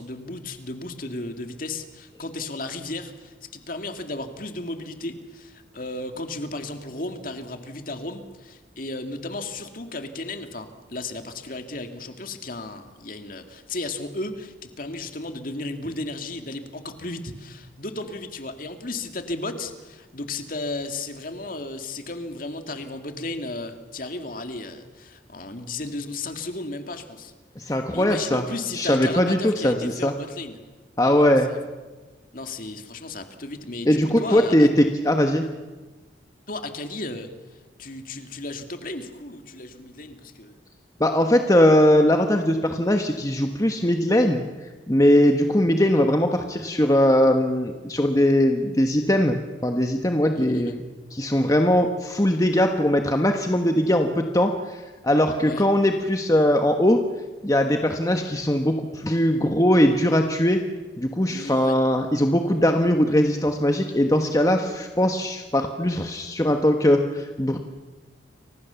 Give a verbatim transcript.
de boost de, boost de, de vitesse quand tu es sur la rivière, ce qui te permet en fait d'avoir plus de mobilité. Euh, quand tu veux par exemple Rome, tu arriveras plus vite à Rome. Et euh, notamment surtout qu'avec Kennen, enfin là c'est la particularité avec mon champion, c'est qu'il y a, un, il y a une, tu sais, il y a son E qui te permet justement de devenir une boule d'énergie et d'aller encore plus vite, d'autant plus vite, tu vois. Et en plus c'est à tes bottes, donc c'est vraiment, euh, c'est comme vraiment tu arrives en bot lane, euh, tu arrives en, allez, euh, en une dizaine de secondes, cinq secondes même pas je pense. C'est incroyable ça, plus, si je savais pas du tout que ça faisait ça. Ah ouais. Non c'est, franchement ça va plutôt vite. Mais et du coup toi, toi t'es, t'es... Ah vas-y. Toi Akali, euh, Tu, tu, tu la joues top lane du coup ou tu la joues mid lane parce que... Bah en fait euh, l'avantage de ce personnage c'est qu'il joue plus mid lane, mais du coup mid lane on va vraiment partir sur, euh, sur des, des items, enfin des items ouais, des, qui sont vraiment full dégâts pour mettre un maximum de dégâts en peu de temps, alors que quand on est plus euh, en haut, il y a des personnages qui sont beaucoup plus gros et durs à tuer, du coup je, ils ont beaucoup d'armure ou de résistance magique, et dans ce cas là je pense que je pars plus sur un tank euh,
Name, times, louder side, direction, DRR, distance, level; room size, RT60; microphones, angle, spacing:
voice 1, 0.0-27.3 27.6-30.6 31.0-31.6 32.3-34.7 36.5-40.6 50.4-50.8 55.4-55.6 61.3-61.8, left 2 dB, 50° left, 6 dB, 2.4 m, -34 dB
voice 2, 27.6-28.4 28.7-30.1 31.0-31.5 33.8-35.5 41.0-44.4 44.9-50.8 51.1-57.0 57.4-60.6 61.0-67.6, left 1 dB, 20° left, 4 dB, 1.3 m, -20 dB
30.0 x 24.5 x 7.0 m, 1.3 s
head